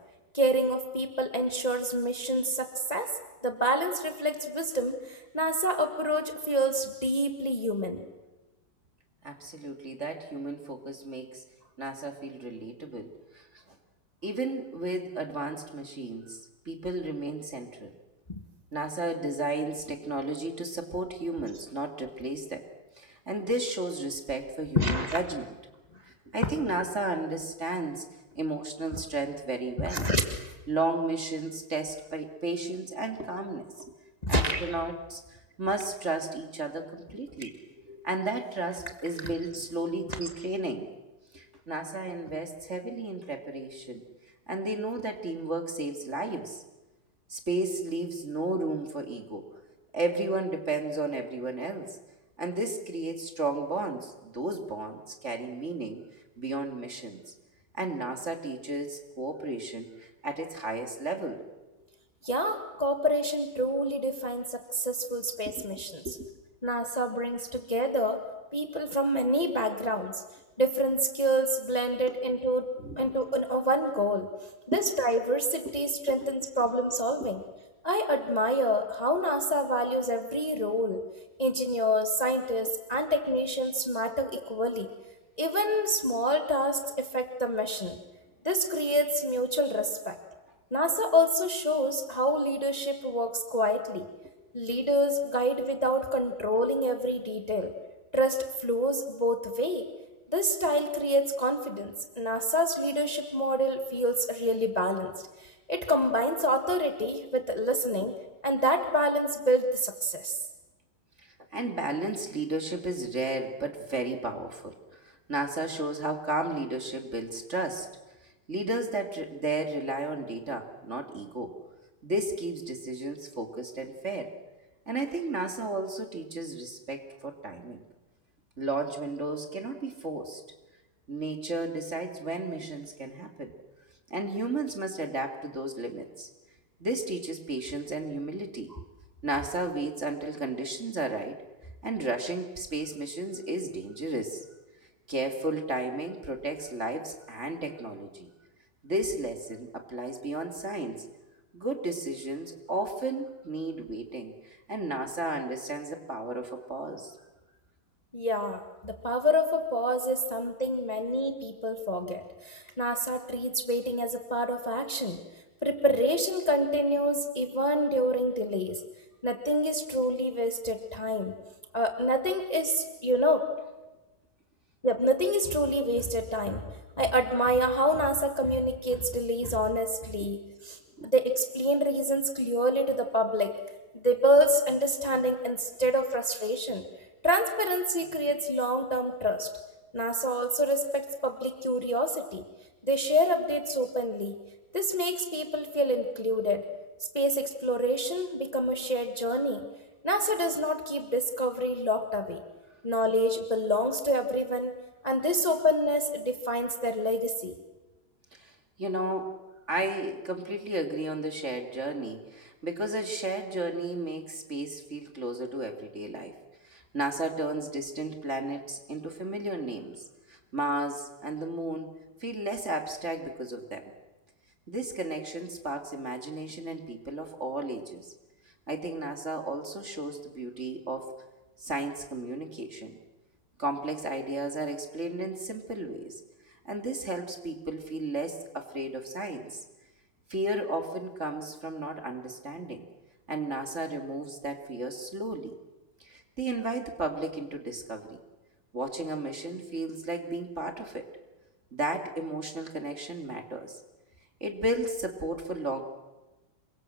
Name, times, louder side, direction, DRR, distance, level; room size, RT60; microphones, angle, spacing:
voice 1, 0.3-3.1 3.4-8.1 18.3-18.4 24.7-25.2 29.9-30.2 34.2-34.6 37.4-37.5 40.2-40.3 62.2-66.0 66.6-68.2 68.5-70.2 70.6-72.7 73.0-74.3 74.7-77.4 77.8-81.0 81.4-84.9 85.4-88.0 88.4-90.2 90.7-94.1 94.5-97.7 98.1-99.8 100.3-108.1 108.4-110.4 158.1-165.2 165.6-168.8 169.2-171.3 171.7-173.4 174.8-176.6 177.0-183.5 183.9-186.8 187.2-189.5 189.9-192.4 192.8-194.4 194.7-196.6 197.1-199.6 200.0-202.4 202.8-204.8 205.0-207.5, equal, 20° left, 5 dB, 1.7 m, -27 dB
voice 2, 9.2-11.4 11.8-13.8 14.2-16.4 16.7-17.9 18.7-22.7 23.0-25.5 26.1-28.0 28.3-30.1 30.7-33.9 34.3-35.2 35.6-37.5 37.9-40.9 41.3-44.0 44.5-46.6 47.3-49.5 49.9-52.0 52.4-56.0 56.4-57.3 57.7-61.4 65.5-65.7 66.0-66.3 72.8-73.0 74.7-74.8 75.7-75.8 76.1-76.2 77.2-77.3 107.9-108.1 111.5-117.9 118.5-121.5 122.0-124.3 124.9-127.8 128.6-130.4 131.1-133.5 134.1-136.3 136.8-138.7 139.2-141.4 141.8-144.4 145.1-148.3 148.8-151.0 151.5-157.1 181.0-181.1 208.3-209.3 209.7-216.3 216.6-221.9 222.2-223.9 224.7-228.1 228.7-231.1 231.6-233.0 233.6-236.1 236.5-239.6 240.3-242.8 243.3-245.6 246.0-248.2 248.7-251.1 251.7-253.8 254.4-255.8, right 2 dB, 35° right, 5 dB, 2.5 m, -33 dB
27.5 x 23.0 x 7.8 m, 1.1 s
omnidirectional pair, 2.3 m